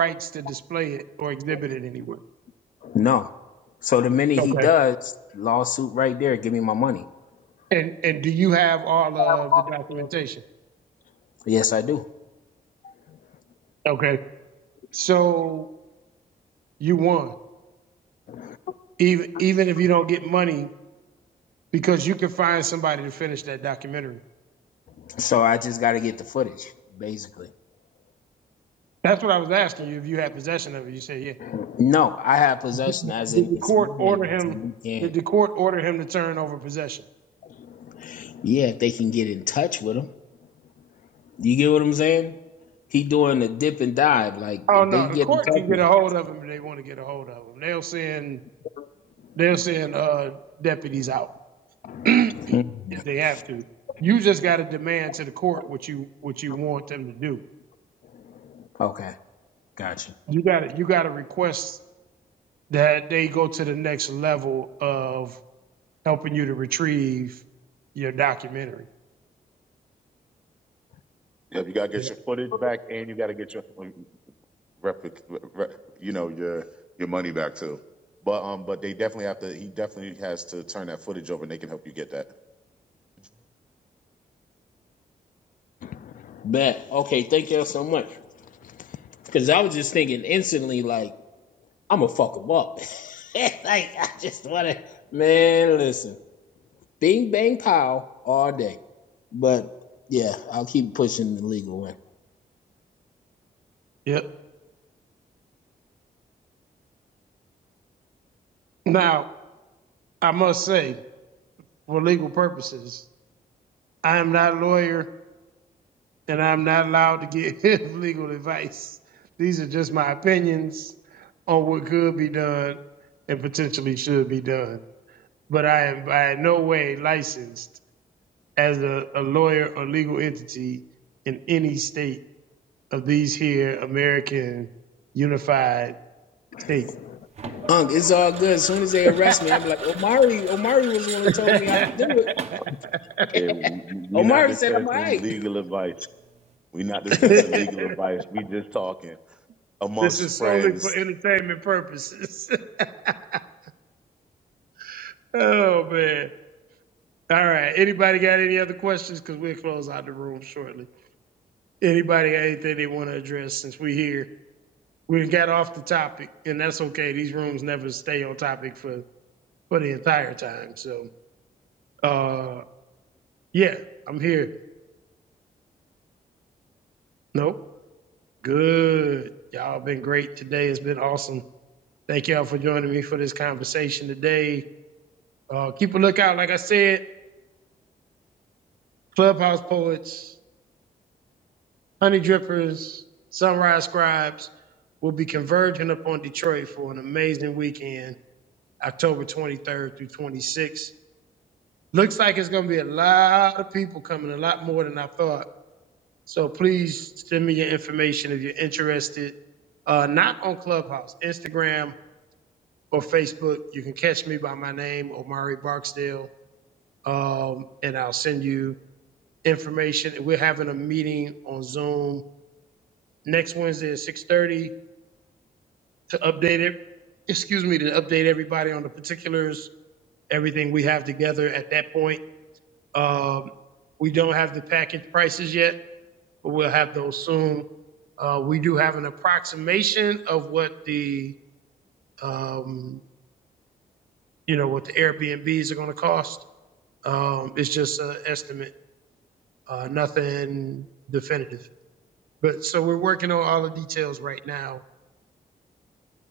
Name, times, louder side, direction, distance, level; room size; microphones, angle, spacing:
voice 1, 0.0-2.2 4.4-4.7 7.7-10.4 13.8-14.2 14.9-15.7 16.8-17.3 19.0-20.7 21.7-24.2 29.0-31.3 33.0-34.6 35.0-37.0 44.7-48.4 49.4-51.3 52.0-52.6 52.9-53.6 54.0-57.4 60.3-61.8 62.7-65.4 66.0-67.3 68.0-68.8 72.0-72.1 104.1-104.2 108.9-109.2 110.2-111.0 111.9-113.0 114.0-115.1 116.3-119.0 119.4-122.8 123.3-124.8 125.5-127.7 128.6-130.8 131.3-132.2 132.9-134.7 135.1-136.0 136.7-136.9 139.0-139.6 141.2-142.1 143.2-143.3 147.1-147.9 150.0-153.4 154.8-156.3 157.3-160.9 161.8-164.3 165.1-169.0 169.7-171.1 172.0-172.6 173.5-173.8 174.1-174.5 177.3-177.5 178.4-181.4 182.1-184.6 185.5-187.0 189.2-190.3 192.0-193.0 193.3-194.5 195.0-198.1 198.8-200.9 201.9-205.4 206.3-209.3 209.9-211.9 212.9-216.3 217.0-218.7 219.4-222.2 223.3-224.7 226.1-226.7 227.3-229.7 230.3-232.2 232.9-233.5 234.0-235.8 236.4-237.6 238.2-241.3 242.2-243.0 244.5-246.4 247.0-248.7 249.7-251.6 252.4-254.8, right 10 dB, 80° right, 0.5 m, -23 dB
voice 2, 2.8-3.3 3.8-5.0 5.3-7.1 9.2-10.1 11.5-12.0 12.8-12.9 18.3-18.6 25.1-27.5 31.4-33.5 34.0-34.2 34.5-35.1 37.7-40.1 41.4-42.3 42.9-45.8 48.8-48.9 51.8-52.1 52.5-53.0 56.5-56.6 58.5-59.2 59.8-60.1 85.8-88.2 89.2-91.1 91.9-94.8 95.1-96.2 97.0-98.8 99.3-99.7 100.1-101.9 136.5-137.0 137.4-142.3 144.1-145.2 147.2-147.3, left 9 dB, 60° left, 0.5 m, -22 dB
voice 3, 71.5-74.0 74.8-76.7 77.0-77.8 78.2-82.3 143.3-146.1 146.7-149.2 149.8-150.9, right 1 dB, 5° right, 0.4 m, -30 dB
sound 1, 137.3-142.7, right 6 dB, 45° right, 0.8 m, -34 dB
10.5 x 9.7 x 10.0 m
wide cardioid pair, 180°, 15 cm